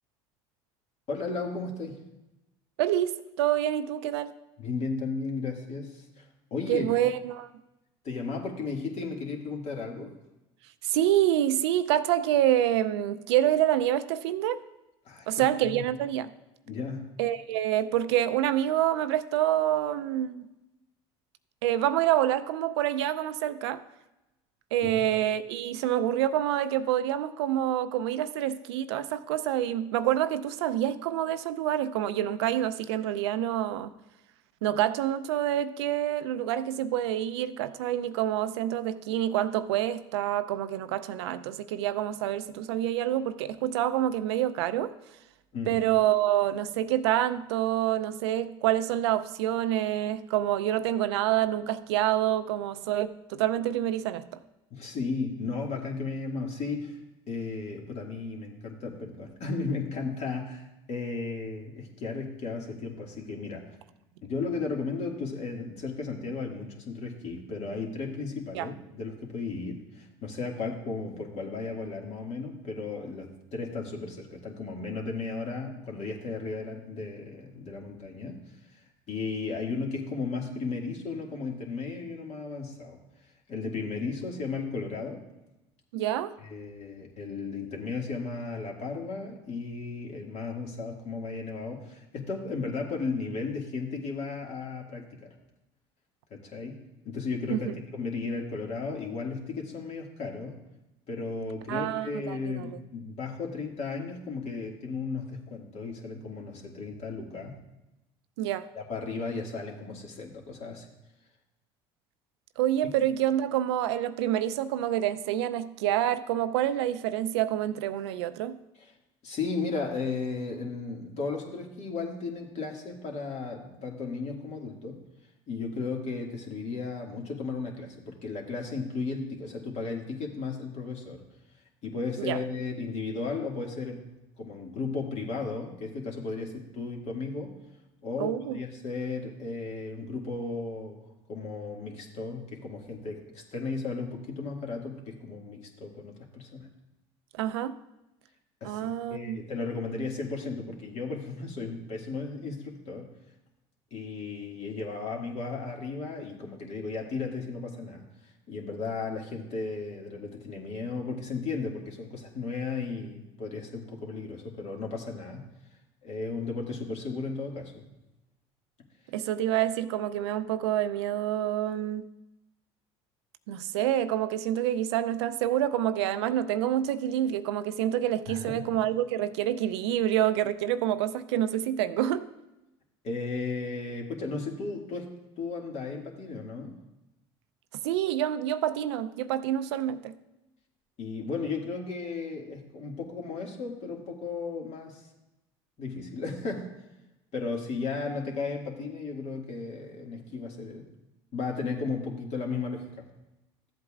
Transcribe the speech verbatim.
Hola Lau, ¿cómo estáis? Feliz, ¿todo bien? ¿Y tú qué tal? Bien, bien también, gracias. Qué Oye, bueno. te llamaba porque me dijiste que me querías preguntar algo. Sí, sí, cacha que mm, quiero ir a la nieve este finde, Ah, o qué sea, el que viene en bacán. realidad. Ya. Eh, porque un amigo me prestó, mm, eh, vamos a ir a volar como por allá, como cerca, Ya. eh, y se me ocurrió como de que podríamos como, como ir a hacer esquí, todas esas cosas, y me acuerdo que tú sabías como de esos lugares, como yo nunca he ido, así que en realidad no... No cacho mucho de qué, los lugares que se puede ir, ¿cachai? Ni como centros de esquí, ni cuánto cuesta, como que no cacho nada. Entonces quería como saber si tú sabías algo, porque he escuchado como que es medio caro, Mm. pero no sé qué tanto, no sé cuáles son las opciones, como yo no tengo nada, nunca he esquiado, como soy totalmente primeriza en esto. Sí, no, bacán que me hayas llamado. Sí, eh, pues a mí me encanta, perdón, a mí me encanta eh, esquiar, he esquiado hace tiempo, así que mira, yo lo que te recomiendo, pues, eh, cerca de Santiago hay muchos centros de esquí, pero hay tres principales Ya. de los que puedes ir. No sé a cuál, como por cuál vaya a volar más o menos, pero los tres están súper cerca, están como a menos de media hora cuando ya estés arriba de la, de, de la montaña. Y hay uno que es como más primerizo, uno como intermedio y uno más avanzado. El de primerizo se llama el Colorado, ¿Ya? eh, el de intermedio se llama La Parva y el más avanzado es como Valle Nevado. Esto en verdad por el nivel de gente que va a practicar, ¿cachai? Entonces yo creo que a ti te Ujú. conviene ir al Colorado. Igual los tickets son medios caros, pero creo Ah, dale, que dale. bajo treinta años como que tiene unos descuentos y salen como, no sé, treinta lucas. Ya Ya. para arriba ya salen como sesenta cosas así. Oye, pero ¿y qué onda como en los primerizos como que te enseñan a esquiar? Como, ¿cuál es la diferencia como entre uno y otro? Sí, mira, eh, en todos los centros esquí igual tienen clases para tanto niños como adultos y yo creo que te serviría mucho tomar una clase porque la clase incluye el ticket, o sea, tú pagas el ticket más el profesor y puede Ya. ser individual o puede ser como un grupo privado, que en este caso podría ser tú y tu amigo, o Oh, podría ser eh, un grupo como mixto, que es como gente externa y sale un poquito más barato porque es como mixto con otras personas. ajá. Así Ah, que te lo recomendaría cien por ciento porque yo, por ejemplo, soy un pésimo instructor y he llevado amigos a- arriba y como que te digo, ya tírate si no pasa nada. Y en verdad la gente de repente tiene miedo porque se entiende, porque son cosas nuevas y podría ser un poco peligroso, pero no pasa nada. Es un deporte súper seguro en todo caso. eso te iba a decir como que me da un poco de miedo, mm, no sé, como que siento que quizás no es tan seguro, como que además no tengo mucho equilibrio, como que siento que el esquí se ve como algo que requiere equilibrio, que requiere como cosas que no sé si tengo. Eh, pucha, no sé, tú, tú, tú andás en patinio, ¿no? Sí, yo, yo patino, yo patino usualmente. Y bueno, yo creo que es un poco como eso, pero un poco más difícil. Pero si ya no te caes en patines, yo creo que en esquí va a ser, va a tener como un poquito la misma lógica.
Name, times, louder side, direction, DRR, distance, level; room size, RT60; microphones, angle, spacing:
voice 1, 1.1-2.0 4.6-6.9 8.0-10.1 15.1-15.8 16.7-17.1 24.8-24.9 45.5-45.8 54.7-57.0 57.3-63.7 64.2-78.4 78.7-78.8 79.1-83.0 83.5-85.2 86.4-95.3 96.3-100.6 101.1-107.6 108.7-110.9 119.2-125.0 125.5-131.2 131.8-134.1 134.4-137.5 138.0-141.0 141.3-146.7 148.6-153.1 153.9-165.5 166.0-167.8 178.3-178.6 183.0-186.8 191.0-195.0 195.8-196.7 197.3-200.9 201.3-203.1, left 4 dB, 50° left, 0 dB, 1.9 m, -35 dB
voice 2, 2.8-4.3 6.7-7.5 10.8-14.6 15.3-16.3 17.2-20.5 21.6-23.8 24.7-33.9 34.6-44.9 45.7-54.3 68.5-68.7 85.9-86.3 97.5-97.7 101.7-102.8 108.4-108.7 112.6-118.6 132.2-132.4 138.2-138.6 147.3-147.8 148.6-149.4 169.1-172.1 173.5-182.3 187.8-190.1, right 12 dB, 85° right, 12 dB, 0.5 m, -27 dB
14.5 x 8.0 x 2.4 m, 0.96 s
hypercardioid pair, 80°, 14 cm